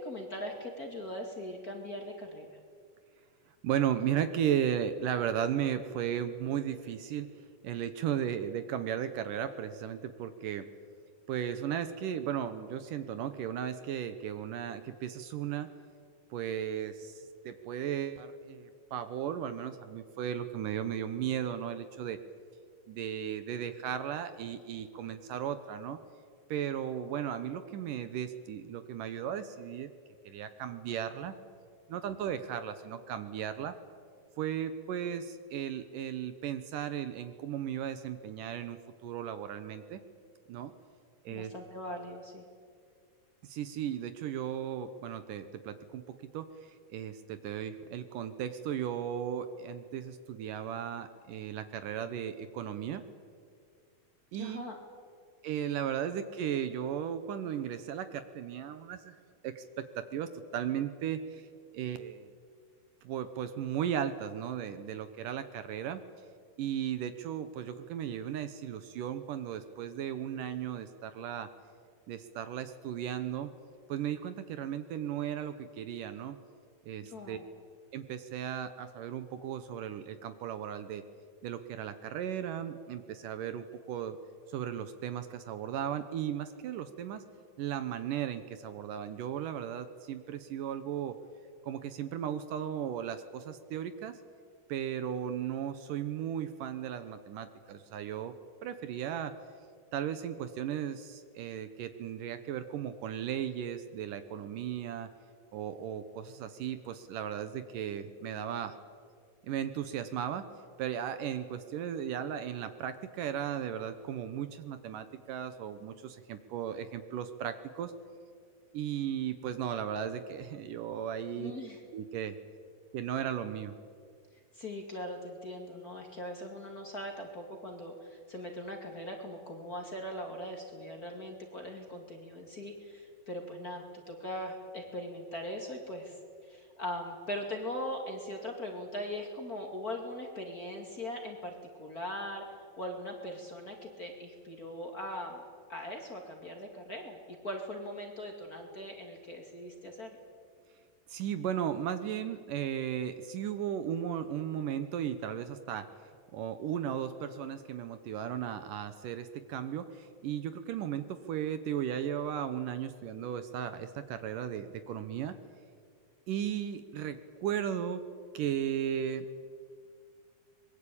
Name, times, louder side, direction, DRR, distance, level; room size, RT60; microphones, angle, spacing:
voice 1, 0.0-2.5 41.3-42.4 54.4-54.8 77.0-77.4 121.4-121.8 124.5-141.5 141.8-142.4 142.8-145.4 145.7-150.2, equal, 30° left, 2 dB, 2.3 m, -40 dB
voice 2, 3.6-7.3 7.6-10.7 11.3-15.7 16.3-22.2 22.9-26.0 26.5-29.9 30.2-31.3 31.9-33.7 34.4-40.0 40.5-40.7 41.3-41.5 43.4-53.0 54.3-54.6 55.4-59.1 59.4-61.5 61.7-62.3 63.0-66.0 66.6-71.5 72.1-73.5 73.9-76.4 76.9-77.4 77.9-81.0 81.4-84.2 84.5-87.2 87.6-91.2 91.6-94.2 94.7-98.3 98.6-99.3 99.9-105.1 105.5-108.8 109.4-110.5 110.8-117.9 118.7-121.5 121.9-122.4 122.9-123.7 151.1-155.9 156.3-165.3 166.3-168.0 168.3-169.3, right 9 dB, 70° right, 10 dB, 2.4 m, -36 dB
24.5 x 22.0 x 8.6 m, 2.1 s
omnidirectional pair, 4.2 m